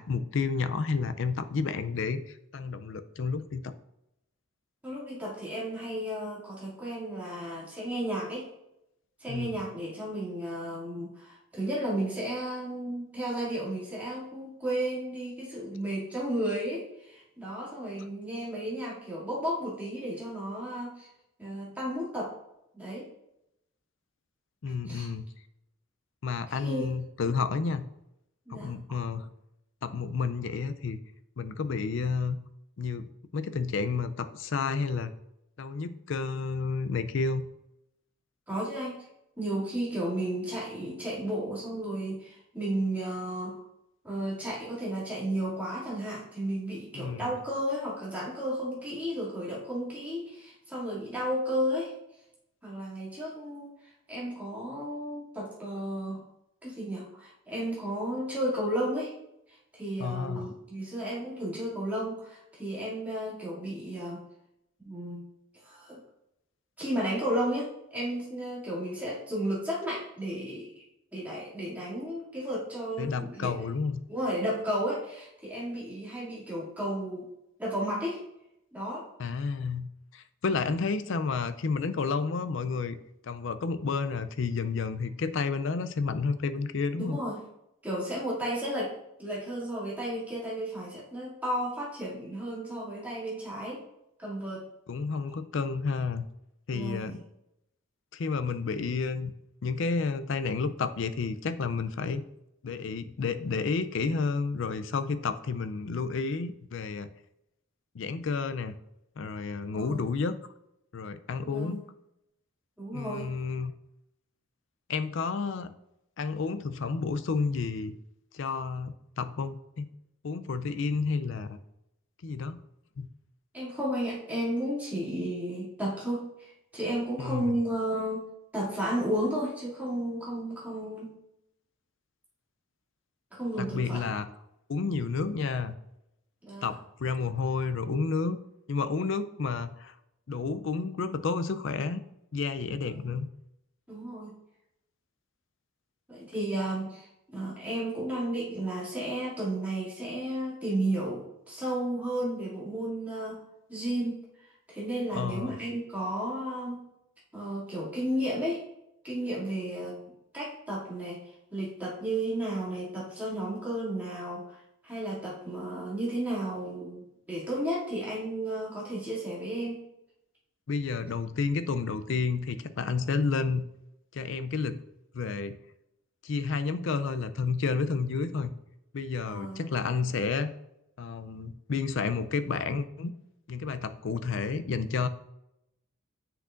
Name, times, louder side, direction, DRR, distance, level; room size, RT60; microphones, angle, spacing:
voice 1, 0.0-3.7 9.3-9.6 24.6-25.3 26.2-27.9 28.5-29.3 29.8-31.0 31.4-32.4 32.8-35.1 35.6-37.5 46.9-47.3 60.0-60.5 73.0-74.0 79.2-79.9 80.1-83.0 83.2-87.2 94.9-96.3 96.7-97.2 98.1-99.3 99.6-102.2 102.6-107.1 107.9-108.7 109.2-110.4 110.9-111.8 112.9-113.7 114.9-115.7 116.2-117.9 118.3-119.9 120.2-121.6 122.2-122.6 123.0-123.1 127.2-127.6 133.6-134.3 134.7-135.8 136.6-138.4 138.7-139.9 140.3-142.0 142.3-143.3 155.1-155.6 170.7-173.6 174.1-174.8 175.1-175.6 176.2-178.5 178.9-180.5 181.0-183.1 183.5-185.1, left 4 dB, 60° left, 12 dB, 0.4 m, -31 dB
voice 2, 4.8-8.5 9.2-21.1 21.4-22.4 22.7-23.1 24.9-25.1 26.5-26.9 28.5-28.7 38.5-39.1 39.4-43.6 44.0-51.9 52.6-56.3 56.6-59.1 59.5-64.2 64.8-65.2 65.6-66.0 66.8-70.8 71.1-73.5 74.1-77.2 77.6-78.2 78.7-79.1 87.0-87.4 87.8-93.8 94.2-94.7 96.7-97.2 109.7-110.1 111.4-111.8 112.8-113.3 123.5-128.3 128.5-131.1 133.3-134.1 136.4-136.7 142.8-143.1 143.9-144.3 146.1-153.4 153.7-156.9 157.3-158.6 159.0-160.0 160.3-169.8 179.3-179.6, right 1 dB, 10° right, -7 dB, 2.3 m, -33 dB
7.9 x 6.3 x 2.5 m, 0.84 s
head